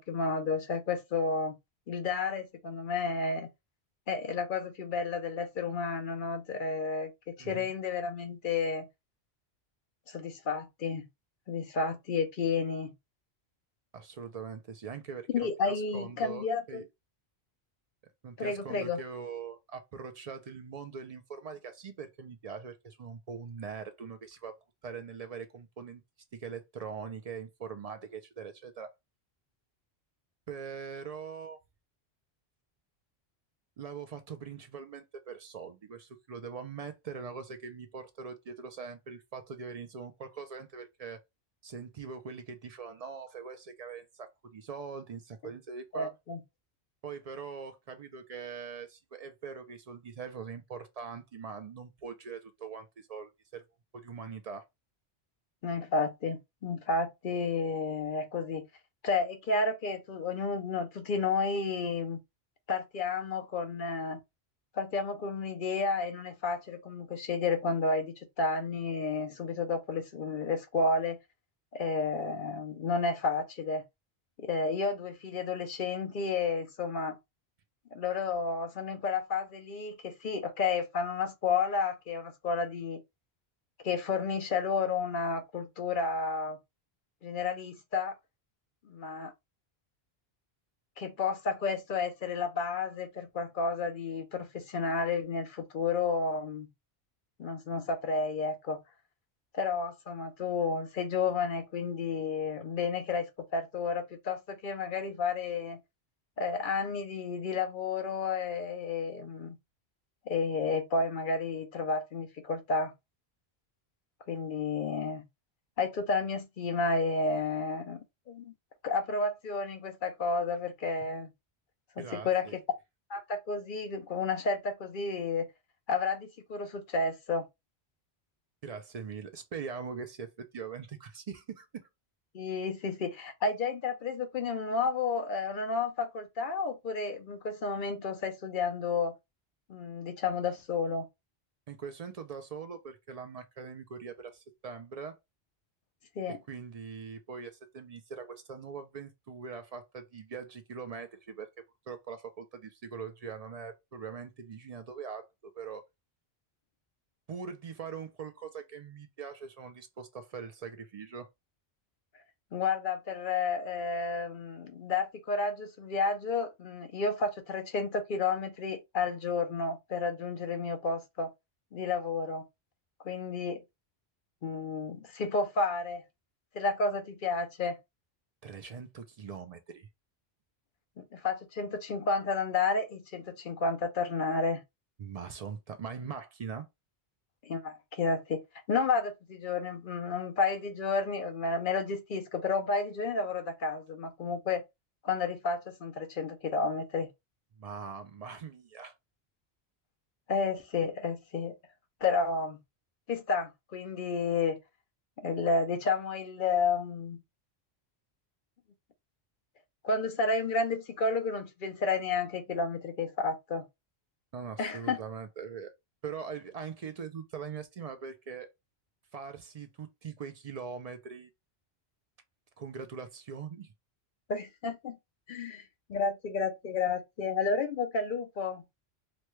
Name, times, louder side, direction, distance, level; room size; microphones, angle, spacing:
voice 1, 0.0-1.6 1.9-3.5 4.1-8.9 10.1-11.1 11.5-12.9 15.3-16.8 18.4-19.0 45.9-46.4 55.6-58.7 59.0-62.2 62.7-64.2 64.7-71.2 71.7-73.8 74.4-77.2 77.9-83.0 83.8-86.6 87.2-88.1 88.8-89.3 91.0-96.7 97.4-98.8 99.5-105.8 106.4-109.6 110.3-112.9 114.3-115.3 115.8-118.0 118.3-118.5 118.8-121.3 122.0-122.5 123.1-125.5 125.9-127.5 132.3-139.1 139.7-141.1 146.2-146.4 162.5-171.3 171.7-172.4 173.0-173.6 174.4-176.0 176.5-177.8 181.0-184.6 187.4-188.4 188.7-194.6 195.0-197.1 200.3-201.5 202.0-202.6 203.1-204.6 205.2-207.2 209.8-213.6 214.6-215.0 224.3-225.0 225.3-225.6 225.9-228.6, left 4 dB, 60° left, 0.7 m, -31 dB
voice 2, 7.4-7.7 13.9-16.8 18.2-24.6 24.8-26.0 26.3-28.9 30.5-31.6 33.8-41.2 41.6-46.1 47.0-53.6 53.9-54.6 122.0-122.5 128.6-131.7 141.7-145.2 146.3-151.5 151.9-155.9 157.3-161.3 178.4-179.9 185.0-186.7 197.6-198.9 214.3-215.7 216.0-218.5 219.1-221.3 222.6-223.7, right 6 dB, 50° right, 0.4 m, -42 dB
3.0 x 2.2 x 3.0 m
omnidirectional pair, 1.1 m